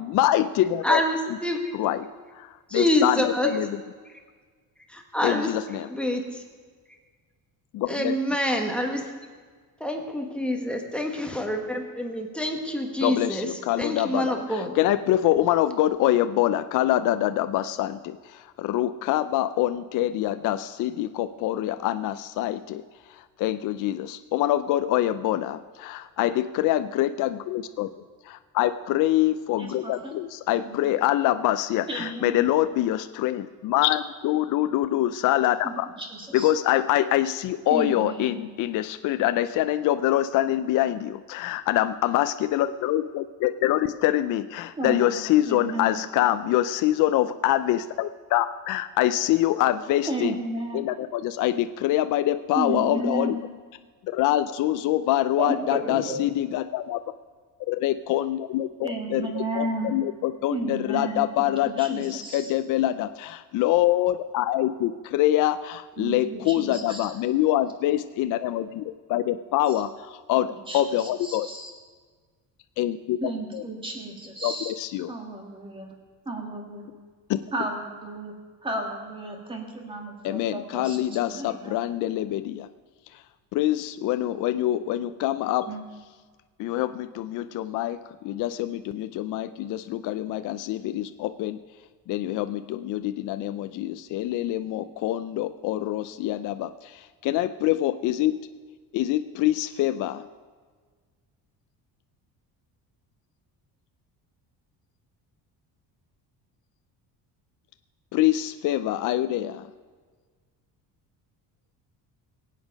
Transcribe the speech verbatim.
Mighty name I of Jesus receive Christ. The Son of the Jesus. living I God. In Jesus' name. receive it. God bless you. Amen. I receive. Thank you, Jesus. Thank you for remembering me. Thank you, God bless you. Jesus. Thank you, man Kaludabala. of God. Can I pray for woman of God Oyebola? Kala da da da basante. Rukaba onteria da sidi koporia anasaite. Thank you, Jesus. Woman of God Oyebola. I declare greater grace, Lord. I pray for Yes, greater Prophet. grace. I pray Allah Basia. May the Lord be your strength. Man do do do do saladaba. Jesus. Because I, I, I see oil in, in the spirit, and I see an angel of the Lord standing behind you. And I'm, I'm asking the Lord, the Lord, the Lord is telling me that your season has come. Your season of harvest has come. I see you harvesting in the name of Jesus. I declare by the power of the Holy Ghost. Razuzo varwanda da sidi gadaba. Rekondo rekondo rada baradaneske de velada. Lord, I declare lekuza daba. May you harvest in the name of Jesus by the power of, of the Holy Ghost. In Jesus' Thank name, you, Jesus. God bless you. Hallelujah. Hallelujah. Hallelujah. Hallelujah. Thank you, man of God. Amen. God bless you Kalida too. sabrande lebedia. Please, when you when you when you come up, you help me to mute your mic. You just help me to mute your mic. You just look at your mic and see if it is open. Then you help me to mute it in the name of Jesus. Helele mokondo orosia daba. Can I pray for? Is it is it priest favor? Priest favor, are you there?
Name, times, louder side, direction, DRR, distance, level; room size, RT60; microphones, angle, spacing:
voice 1, 0.0-1.0 1.3-1.4 1.7-2.1 2.3-3.7 5.2-5.9 7.7-8.1 13.0-22.8 23.1-27.9 28.2-35.9 36.3-50.3 50.7-53.3 54.1-57.0 57.7-68.8 69.1-71.5 72.8-73.6 74.4-75.1 77.3-77.4 80.2-82.7 83.1-83.2 83.5-85.7 86.6-91.6 92.1-98.5 98.9-100.3 108.1-109.7, left 13 dB, 55° left, 10 dB, 0.5 m, -25 dB
voice 2, 0.8-1.7 2.7-3.5 4.9-5.5 5.9-6.4 7.9-9.1 9.8-13.5 13.8-14.7, left 1 dB, 5° left, 2 dB, 1.2 m, -26 dB
voice 3, 29.6-30.1 30.6-30.9 31.9-32.4 35.6-36.5 37.7-38.4 44.7-46.0 50.1-50.8 52.5-53.3 55.4-56.3 58.8-59.9 60.5-61.5 61.8-62.5 66.0-67.1 70.7-71.7 73.2-74.7 75.1-75.9 76.3-76.8 77.5-78.3 78.6-81.8 85.6-85.8, right 2 dB, 15° right, 2 dB, 1.9 m, -33 dB
22.0 x 8.4 x 5.1 m, 1.5 s
cardioid pair, 180°, 37 cm